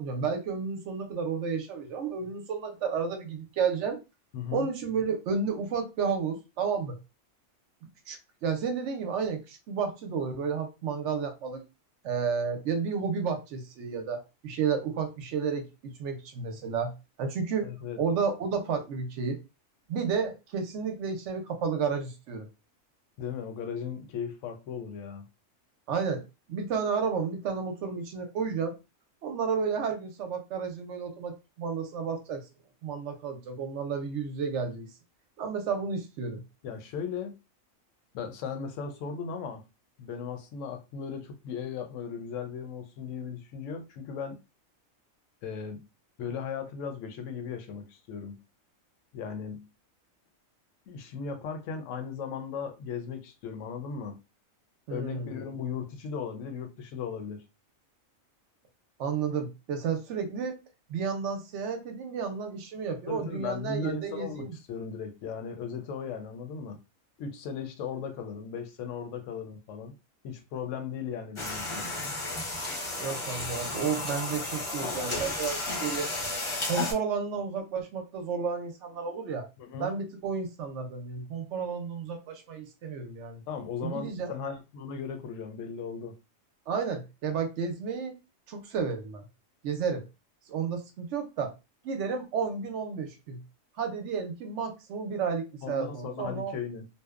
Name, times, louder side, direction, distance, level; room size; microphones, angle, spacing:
voice 1, 0.0-4.0 4.5-7.0 8.1-11.6 12.0-16.9 17.2-17.7 18.0-19.4 19.9-22.5 25.9-26.2 26.5-28.8 29.2-32.4 32.8-34.9 35.4-36.4 54.9-55.5 59.0-60.6 60.9-64.6 73.0-76.1 76.6-79.5 79.8-83.4 83.8-84.3 86.7-88.1 88.5-89.2 89.6-90.0 90.5-91.5 91.8-93.4 93.8-96.6, right 6 dB, 70° right, 0.8 m, -32 dB
voice 2, 4.3-4.7 17.6-18.0 23.2-25.3 36.6-37.4 38.1-39.7 40.0-44.4 45.4-45.9 46.2-48.4 49.1-49.7 50.9-54.2 54.9-57.5 63.1-66.8 67.2-69.9 70.2-71.9 79.6-79.9 83.5-86.2 95.6-96.9, left 6 dB, 70° left, 0.9 m, -37 dB
sound 1, 71.3-76.9, left 2 dB, 30° left, 0.7 m, -33 dB
2.7 x 2.0 x 2.3 m
omnidirectional pair, 1.4 m